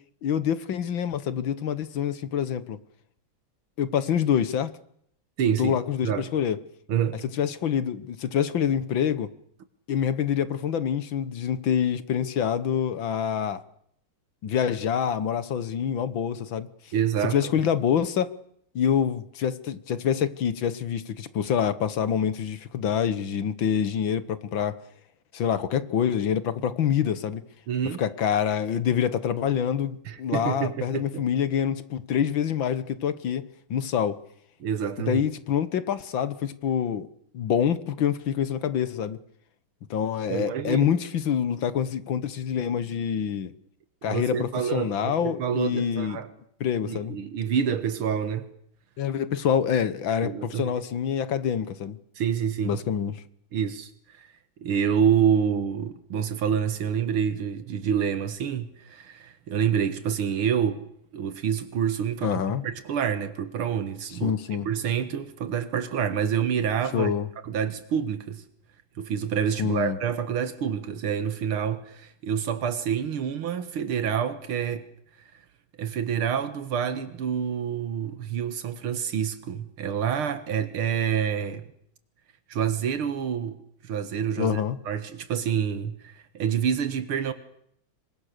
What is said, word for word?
Eu devo ficar em dilema, sabe? Eu devo tomar decisões assim, por exemplo. Eu passei nos dois, certo? Sim, Tô lá sim, com os dois pra exato. escolher. Aí Uhum. se eu tivesse escolhido, se eu tivesse escolhido o emprego, eu me arrependeria profundamente de não ter experienciado a viajar, morar sozinho, uma bolsa, sabe? Se eu tivesse Exato. escolhido a bolsa e eu tivesse, já tivesse aqui, tivesse visto que, tipo, sei lá, ia passar momentos de dificuldade, de não ter dinheiro pra comprar, sei lá, qualquer coisa, dinheiro pra comprar comida, sabe? Eu ficar, Uhum. cara, eu deveria estar trabalhando lá perto da minha família, ganhando, tipo, três vezes mais do que eu tô aqui no sal. Daí, Exatamente. tipo, não ter passado foi, tipo, bom porque eu não fiquei com isso na cabeça, sabe? Então, Eu é, é imagino. muito difícil lutar contra, esse- contra esses dilemas de carreira Você falando, você profissional falou e dessa emprego, sabe? e, e vida pessoal, né? É, a vida pessoal, é, a área profissional, Exatamente. assim, e acadêmica, sabe? Sim, sim, sim. Basicamente. Isso. Eu, bom, você falando assim, eu lembrei de, de dilema assim. Eu lembrei que, tipo assim, eu, eu fiz o curso em faculdade Aham. particular, né? Por ProUni, Sim, cem por sim. cento faculdade particular, mas eu mirava em Show. faculdades públicas. Eu fiz o pré-vestibular para Sim. faculdades públicas. E aí, no final, eu só passei em uma federal, que é, é Federal do Vale do Rio São Francisco. É lá, é, é Juazeiro, Juazeiro, Juazeiro do Aham. Norte. Tipo assim, é divisa de Pernambuco.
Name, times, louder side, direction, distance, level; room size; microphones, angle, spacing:
voice 1, 0.2-2.8 3.8-4.7 5.6-6.6 7.3-9.3 9.9-13.6 14.4-16.9 17.2-18.3 18.8-24.8 25.3-27.4 28.0-33.4 33.7-34.2 35.0-37.1 37.3-39.2 39.9-43.5 44.0-46.2 46.6-47.2 49.0-52.0 52.7-53.2 62.2-62.6 64.2-64.7 66.9-67.3 69.6-70.0 84.3-84.8, left 8 dB, 65° left, 1.9 m, -26 dB
voice 2, 5.4-5.8 6.0-6.3 6.9-7.2 16.9-17.5 27.7-28.0 30.1-31.3 34.6-35.2 40.3-40.9 44.0-46.3 46.8-48.5 50.2-50.7 52.2-52.8 53.5-53.9 54.2-54.3 54.6-60.8 61.1-64.4 64.7-67.1 67.4-68.4 69.0-74.9 75.8-81.7 82.5-83.6 83.8-87.3, right 8 dB, 85° right, 2.4 m, -27 dB
27.0 x 24.0 x 6.8 m
omnidirectional pair, 2.3 m